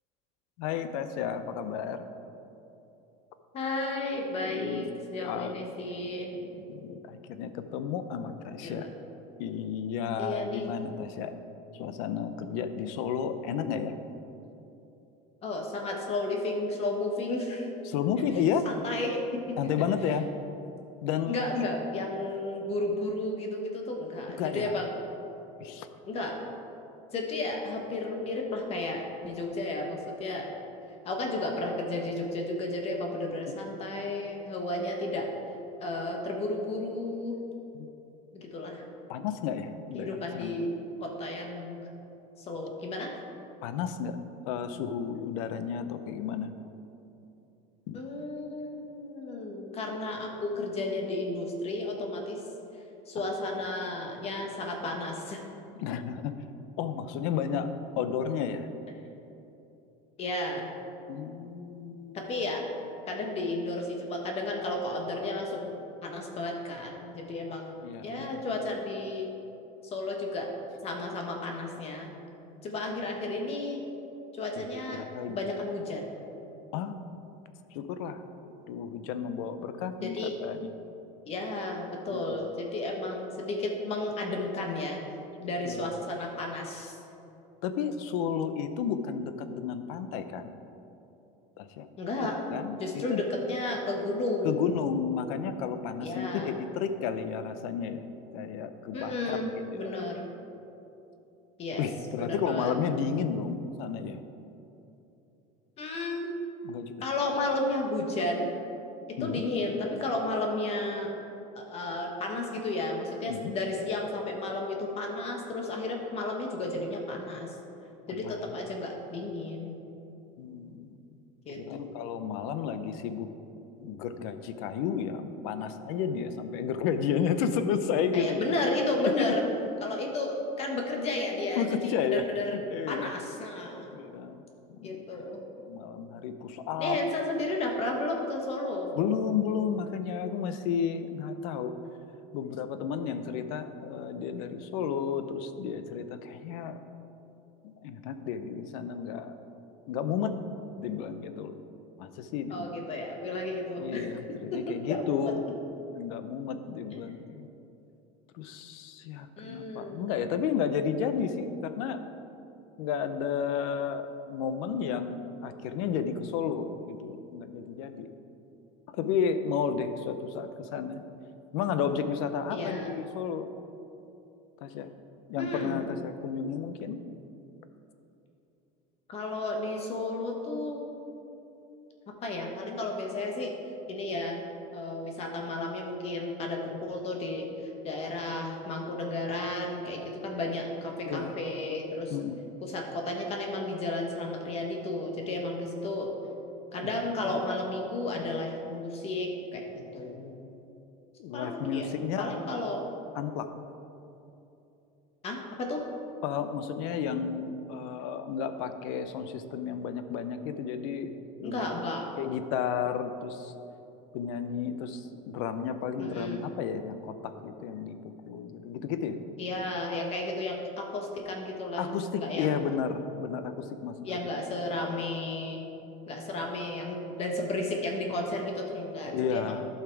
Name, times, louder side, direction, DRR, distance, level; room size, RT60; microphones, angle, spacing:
voice 1, 0.6-2.0 4.4-4.9 5.2-5.6 5.9-8.9 9.4-11.3 11.7-13.9 17.9-18.7 19.6-20.3 21.0-21.5 24.4-24.7 25.6-25.9 33.5-33.6 39.1-40.6 43.6-44.2 44.4-46.5 47.9-48.0 53.2-53.3 55.8-56.3 56.8-58.7 61.1-62.3 67.8-68.6 74.5-75.4 76.7-77.0 77.7-78.2 78.7-80.7 82.1-82.4 85.6-85.9 87.6-90.5 91.6-91.9 92.5-93.2 94.4-100.0 101.8-104.2 106.6-107.0 109.2-109.5 113.3-113.5 118.1-118.4 120.4-121.0 121.5-123.3 123.8-128.5 129.0-129.3 131.6-133.1 133.9-134.4 134.7-135.3 135.7-137.0 139.0-141.7 142.3-146.8 147.6-149.3 149.9-150.4 150.8-151.6 152.0-152.8 153.8-155.4 155.9-157.5 158.3-162.0 162.8-168.1 168.9-171.0 171.5-173.5 174.6-174.9 175.3-177.0 191.0-191.3 192.1-192.4 196.8-196.9 201.2-202.4 203.2-203.5 206.2-211.1 211.4-211.7 212.2-213.5 214.1-218.0 218.2-219.2 221.8-224.4 229.1-229.7, left 7 dB, 75° left, 10 dB, 0.7 m, -32 dB
voice 2, 3.5-6.3 8.6-8.9 10.2-10.7 15.4-17.7 18.6-19.6 21.3-24.9 26.1-26.3 27.1-30.5 31.0-35.3 35.8-37.4 38.3-38.8 39.9-40.7 41.0-41.9 42.4-43.1 47.9-52.4 53.1-55.4 60.2-60.7 62.1-62.6 63.1-65.7 66.0-69.3 69.8-70.5 70.8-72.1 72.6-73.8 74.3-75.0 75.3-76.1 80.0-80.3 81.3-85.0 85.4-87.0 92.0-92.4 92.8-94.6 96.0-96.5 98.9-100.2 101.6-101.9 102.2-102.7 105.8-106.3 107.0-108.5 109.1-111.1 111.5-117.6 118.1-119.8 121.4-122.0 128.1-129.4 129.8-132.6 132.9-133.9 134.8-135.4 136.8-138.9 152.5-154.1 154.5-155.4 156.9-157.2 159.4-160.0 172.5-172.9 175.4-175.8 179.1-180.8 182.2-183.5 183.9-184.4 184.7-192.2 192.6-196.1 196.7-200.4 201.3-201.9 202.2-202.8 205.2-205.8 211.4-212.1 216.0-216.4 219.4-221.9 222.1-222.7 224.0-225.7 226.1-229.5, left 2 dB, 35° left, 1 dB, 1.2 m, -33 dB
12.0 x 5.8 x 4.6 m, 2.9 s
cardioid pair, 140°, 18 cm